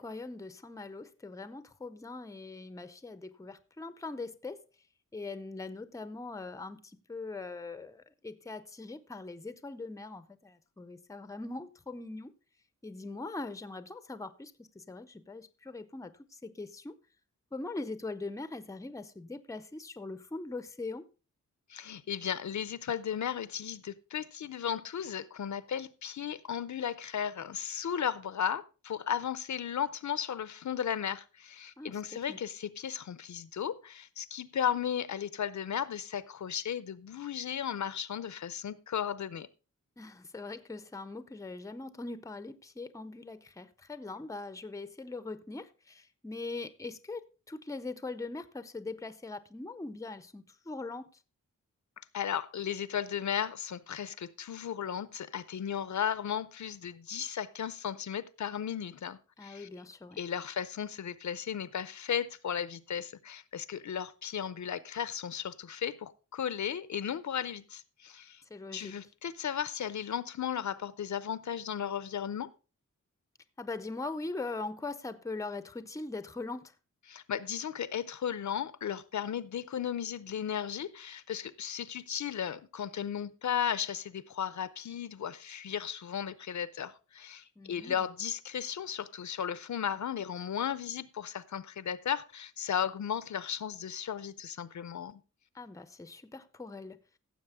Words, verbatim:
L'aquarium de Saint-Malo, c'était vraiment trop bien et ma fille a découvert plein, plein d'espèces et elle a notamment, heu, un petit peu, heu, été attirée par les étoiles de mer. En fait, elle a trouvé ça vraiment trop mignon et dis-moi, heu, j'aimerais bien en savoir plus parce que c'est vrai que j'ai pas pu répondre à toutes ces questions. Comment les étoiles de mer, elles arrivent à se déplacer sur le fond de l'océan? Eh bien, les étoiles de mer utilisent de petites ventouses qu'on appelle pieds ambulacraires sous leurs bras pour avancer lentement sur le fond de la mer. Et Ah, donc, c'est vrai super. que ces pieds se remplissent d'eau, ce qui permet à l'étoile de mer de s'accrocher et de bouger en marchant de façon coordonnée. C'est vrai que c'est un mot que j'avais jamais entendu parler, pied ambulacraire. Très bien, bah, je vais essayer de le retenir. Mais est-ce que toutes les étoiles de mer peuvent se déplacer rapidement ou bien elles sont toujours lentes? Alors, les étoiles de mer sont presque toujours lentes, atteignant rarement plus de dix à quinze centimètres par minute, hein. Ah oui, bien sûr, ouais. Et leur façon de se déplacer n'est pas faite pour la vitesse, parce que leurs pieds ambulacraires sont surtout faits pour coller et non pour aller vite. C'est Tu veux logique. peut-être savoir si aller lentement leur apporte des avantages dans leur environnement? Ah bah dis-moi, oui, heu, en quoi ça peut leur être utile d'être lentes? Bah, disons que être lent leur permet d'économiser de l'énergie, parce que c'est utile quand elles n'ont pas à chasser des proies rapides ou à fuir souvent des prédateurs. Et leur Mmh. discrétion, surtout sur le fond marin, les rend moins visibles pour certains prédateurs. Ça augmente leurs chances de survie, tout simplement. Ah bah c'est super pour elles.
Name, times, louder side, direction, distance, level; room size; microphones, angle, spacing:
voice 1, 0.0-4.6 5.1-12.3 12.8-16.1 16.4-16.9 17.5-21.1 31.8-32.4 40.0-51.1 59.4-60.2 68.5-69.0 73.6-76.7 87.6-88.0 95.5-97.0, left 3 dB, 10° left, 0.5 m, -41 dB
voice 2, 21.7-39.5 52.1-59.7 60.2-68.4 68.7-72.5 77.1-95.2, left 8 dB, 65° left, 0.6 m, -35 dB
15.5 x 7.3 x 3.5 m
wide cardioid pair, 145°, 31 cm